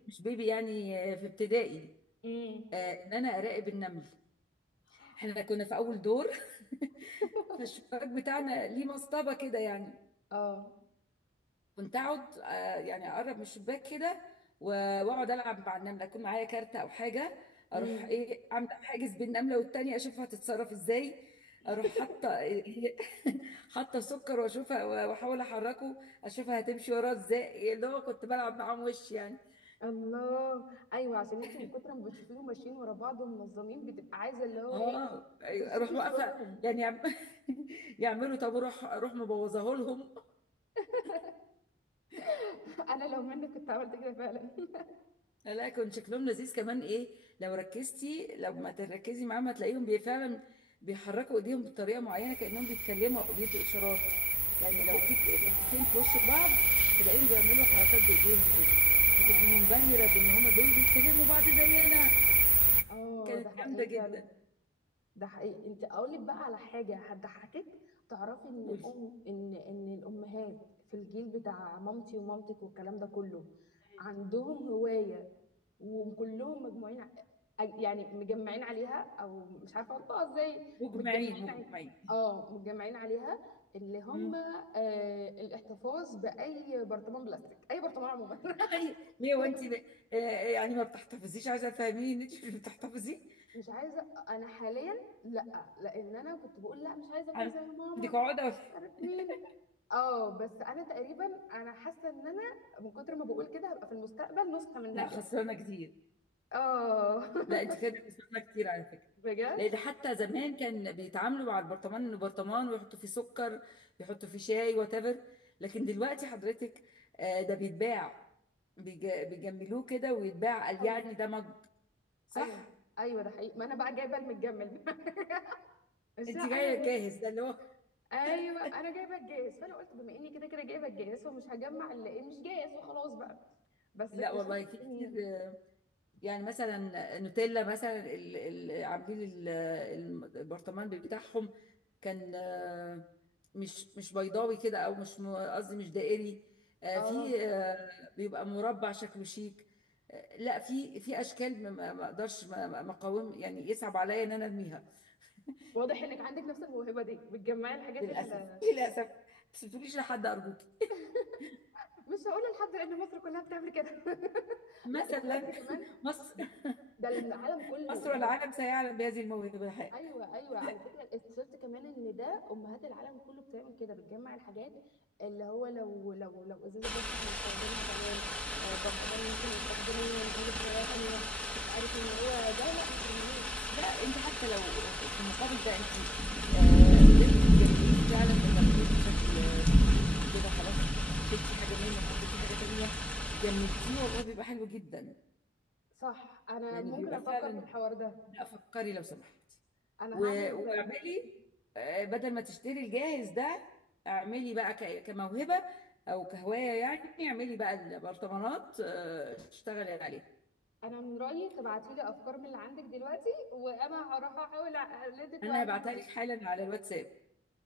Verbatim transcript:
مش بيبي يعني، آه، في ابتدائي. امم. آه، ان انا اراقب النمل. احنا كنا في اول دور. فالشباك بتاعنا ليه مصطبه كده يعني. اه. كنت اقعد آه، يعني اقرب من الشباك كده و- واقعد العب مع النمله، يكون معايا كارته او حاجه، اروح امم. ايه اعمل حاجز بين النمله والتانيه، اشوفها هتتصرف ازاي. اروح حاطه حاطه سكر واشوفها، واحاول احركه اشوفها هتمشي وراه ازاي، اللي هو كنت بلعب معاهم وش يعني. الله، ايوه، عشان انت من كتر ما بتشوفيهم ماشيين ورا بعض ومنظمين بتبقى عايزه اللي هو ايه، اه أيوة، اروح تشوفي واقفه صورهم. يعني يعم- يعملوا، طب اروح اروح مبوظاه لهم. انا لو منك كنت عملت كده فعلا. لا لا، كان شكلهم لذيذ كمان ايه، لو ركزتي لو ما تركزي معاهم هتلاقيهم بي فعلا بيحركوا ايديهم بطريقه معينه كانهم بيتكلموا او بيدوا اشارات. يعني ده لو حقيقي. ايديك ناحيتين في وش بعض تلاقيهم بيعملوا حركات بايديهم كده، فتبقي منبهره بان هم دول بيتكلموا بعض زينا. اه، ده كانت جامده حقيقي فعلا. جدا. ده حقيقي. انت اقول لك بقى على حاجه هتضحكك. تعرفي ان قولي. الام ان ان الامهات في الجيل بتاع مامتي ومامتك والكلام ده كله عندهم هوايه، وكلهم مجموعين ع- يعني مجمعين عليها، او مش عارفه انطقها ازاي. مجمعين متجمعين ع- مجمعين. اه متجمعين عليها. اللي هم مم. آه الاحتفاظ باي برطمان بلاستيك، اي برطمان عموما. اي ليه وانت يعني ما بتحتفظيش؟ عايزه تفهميني ان انت مش بتحتفظي؟ مش عايزه انا حاليا. لا، لان انا كنت بقول لا، مش عايزه اكون زي عندك ماما، عقده ولا؟ مش عارف مين. اه، بس انا تقريبا انا حاسه ان انا من كتر ما بقول كده هبقى في المستقبل نسخه منها لا، كده. خسرانه كتير. اه. لا انت كده خسرانه كتير على فكره. بجد. لان حتى زمان كان بيتعاملوا مع البرطمان انه برطمان ويحطوا فيه سكر، يحطوا فيه شاي وات ايفر. لكن دلوقتي حضرتك آه، ده بيتباع، بيج- بيجملوه كده ويتباع، قال اه، يعني ده مج. ايوه، صح. ايوه، ده حقيقي. ما انا بقى جايبه المتجمل. بس لا، انت انا جايه جاهز ده اللي هو. ايوه، انا جايبه الجاهز، فانا قلت بما اني كده كده جايبه الجاهز فمش هجمع اللي ايه مش جاهز وخلاص بقى. بس لا اكتشفت والله في كتير. ان آه، يعني مثلا نوتيلا مثلا ال- ال- عاملين ال- البرطمان بتاعهم كان آه، مش مش بيضاوي كده، او مش م- قصدي مش دائري. آه، في اه، آه، بيبقى مربع شكله شيك. آه، لا، في في اشكال ما ما- ما اقدرش ما ما- ما اقاوم، يعني يصعب عليا ان انا ارميها. واضح انك عندك نفس الموهبه دي، بتجمعي الحاجات للاسف اللي للاسف. بس ما تقوليش لحد ارجوكي. مش هقول لحد لان مصر كلها بتعمل كده. لا، انت مثلا عارفه كمان، مصر ده العالم كله مصر ده. والعالم سيعلم بهذه الموهبه الحقيقة. ايوه، ايوه، على فكره اكتشفت كمان ان ده امهات العالم كله بتعمل كده، بتجمع الحاجات اللي هو لو لو لو ازازه بلاستيك هنستخدمها تمام، آه، برطمان ممكن نستخدمه ونجيب بطريقه ثانيه. مش عارف ان هو ده، لا ما ترميهوش. لا انت حتى لو في المقابل ده انت آه، قدرتي تجمليه فعلا، تجمليه بشكل آه، كده خلاص، شلتي حاجه منه وحطيتي حاجه تانيه، جملتيه، والله بيبقى حلو جدا. صح، انا يعني ممكن بيبقى افكر في فعلا. الحوار ده. لا فكري لو سمحتي. انا و- هعمل زي. واعملي آه، بدل ما تشتري الجاهز ده، اعملي بقى ك- كموهبه او كهوايه يعني، اعملي بقى البرطمانات، آه، اشتغلي عليها. انا من رايي تبعتي لي افكار من اللي عندك دلوقتي، وانا هروح احاول اقلدك انا واعمل هبعتها لك زيك. حالا على الواتساب.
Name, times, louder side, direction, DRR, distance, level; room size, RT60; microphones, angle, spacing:
voice 1, 0.1-1.9 2.7-4.1 5.0-7.2 7.6-10.0 11.8-14.3 14.6-29.7 31.4-31.7 34.7-36.3 36.6-40.1 42.1-42.2 45.4-50.4 50.8-54.0 54.6-62.2 63.3-64.2 68.6-68.8 73.9-74.0 80.8-81.9 84.1-84.3 88.7-88.9 89.2-89.8 90.1-93.6 97.3-97.5 98.0-98.7 104.9-105.9 107.5-108.0 108.3-108.9 109.6-115.2 115.6-118.1 118.8-121.6 122.3-122.6 126.3-127.6 128.3-128.4 134.1-134.7 135.0-135.6 136.2-141.5 142.0-143.0 143.5-146.4 146.8-149.5 150.1-155.3 155.6-155.7 158.0-158.3 158.6-160.9 161.4-161.5 164.9-165.8 166.0-166.8 167.1-167.2 167.9-169.9 170.6-170.7 183.7-186.1 186.5-190.8 191.2-195.2 196.7-197.6 198.3-199.3 200.1-201.3 201.7-203.6 204.1-210.2 215.4-217.1, left 2 dB, 25° left, 4 dB, 0.8 m, -37 dB
voice 2, 2.2-2.6 5.0-5.2 7.2-7.6 10.3-10.7 17.7-18.1 21.6-21.8 29.8-35.0 35.6-36.6 40.7-41.3 42.2-44.9 54.7-55.1 62.9-64.2 65.1-67.6 68.1-70.5 70.9-73.4 74.0-75.2 75.8-77.1 77.6-80.6 80.9-81.6 82.1-83.4 83.7-87.4 87.7-88.7 89.3-89.5 93.5-98.1 98.7-99.3 99.9-105.1 106.5-107.6 109.2-109.6 120.8-121.0 122.3-122.6 123.0-125.6 126.2-126.9 128.1-133.3 133.9-134.1 134.4-134.5 134.8-135.2 146.9-147.3 155.7-158.6 160.9-161.2 161.7-165.8 166.3-166.4 167.0-168.3 169.9-171.1 171.4-174.7 175.2-178.2 178.6-181.2 181.5-183.6 196.0-198.1 200.0-200.9 210.8-216.0, left 3 dB, 70° left, 2 dB, 3.0 m, -39 dB
sound 1, 52.2-62.8, right 2 dB, 5° right, 1.5 m, -25 dB
sound 2, 176.8-194.2, equal, 10° left, 1.1 m, -27 dB
28.0 x 22.5 x 5.4 m, 0.70 s
head